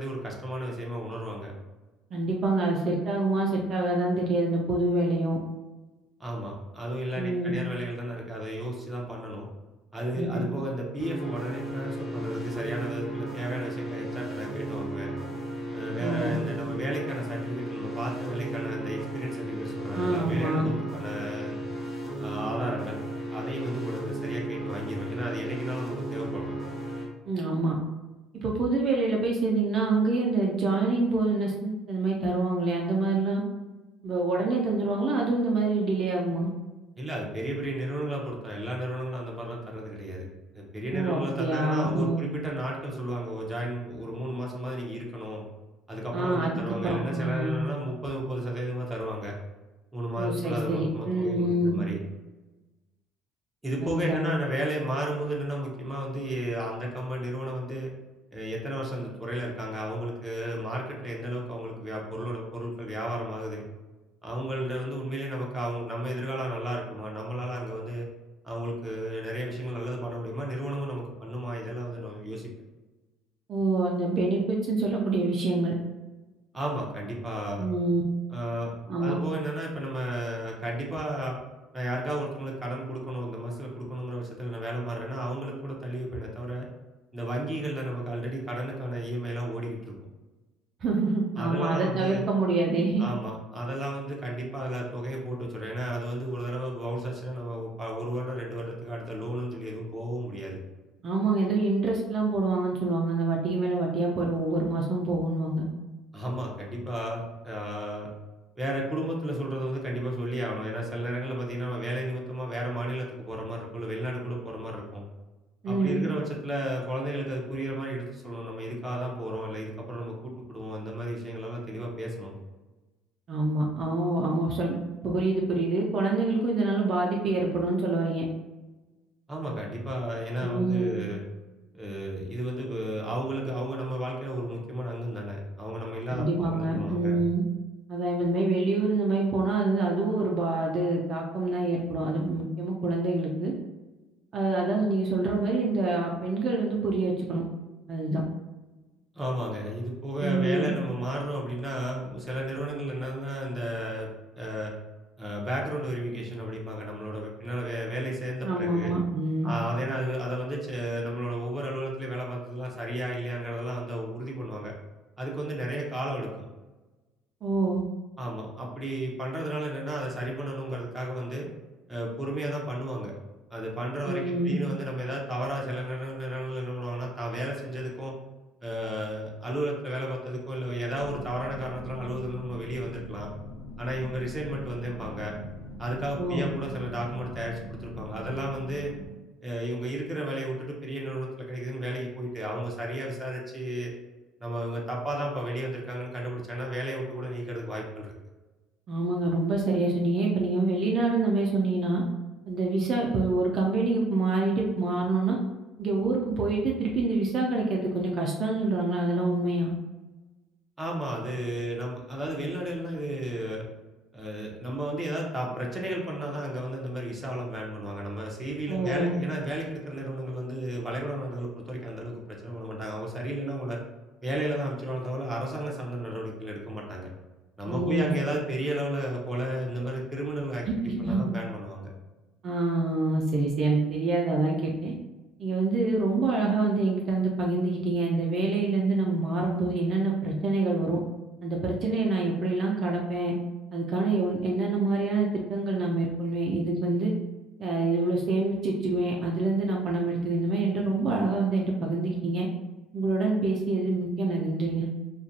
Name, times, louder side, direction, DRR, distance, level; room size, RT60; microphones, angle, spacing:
voice 1, 0.0-1.5 6.2-9.5 9.9-15.1 15.7-21.6 22.2-23.0 23.3-26.5 37.0-40.3 40.5-45.4 45.9-49.4 49.9-52.0 53.6-57.9 58.3-63.6 64.2-68.1 68.4-72.5 76.5-77.7 78.3-78.7 79.0-81.4 81.7-86.7 87.1-89.9 91.4-92.3 93.0-100.6 106.1-108.1 108.6-115.1 115.7-122.3 129.3-131.2 131.7-137.2 149.1-154.1 154.4-154.7 155.2-158.9 159.4-164.7 165.2-166.4 168.2-171.5 171.9-173.1 173.5-178.1 178.6-183.3 183.8-185.4 185.8-188.9 189.4-193.9 194.4-198.1 210.8-213.6 214.1-223.8 224.2-227.1 227.6-231.9, right 1 dB, 15° right, -2 dB, 0.7 m, -33 dB
voice 2, 2.1-5.4 7.2-7.5 10.1-10.4 16.0-16.4 19.9-20.7 27.3-27.8 28.4-33.4 34.0-36.5 40.9-42.2 46.1-47.6 50.2-51.8 53.8-54.2 73.5-75.7 77.6-78.0 78.9-79.2 90.8-93.0 101.0-105.6 115.6-116.1 123.3-124.8 125.0-128.2 130.4-131.0 136.1-137.4 137.9-143.5 144.3-147.4 147.9-148.2 150.2-150.7 158.4-159.5 167.4-167.8 174.0-174.6 186.2-186.5 198.9-202.0 202.5-205.4 205.8-209.7 218.7-219.2 227.7-228.1 230.7-231.2 232.4-234.9 235.4-241.0 241.4-243.3 243.7-247.1 247.6-252.5 252.9-254.9, right 2 dB, 50° right, -1 dB, 0.4 m, -26 dB
sound 1, 11.0-27.1, right 1 dB, 15° left, 0.9 m, -35 dB
sound 2, 181.0-189.1, left 2 dB, 90° left, 0.5 m, -41 dB
2.4 x 2.2 x 2.7 m, 1.1 s
supercardioid pair, 90°, 0 cm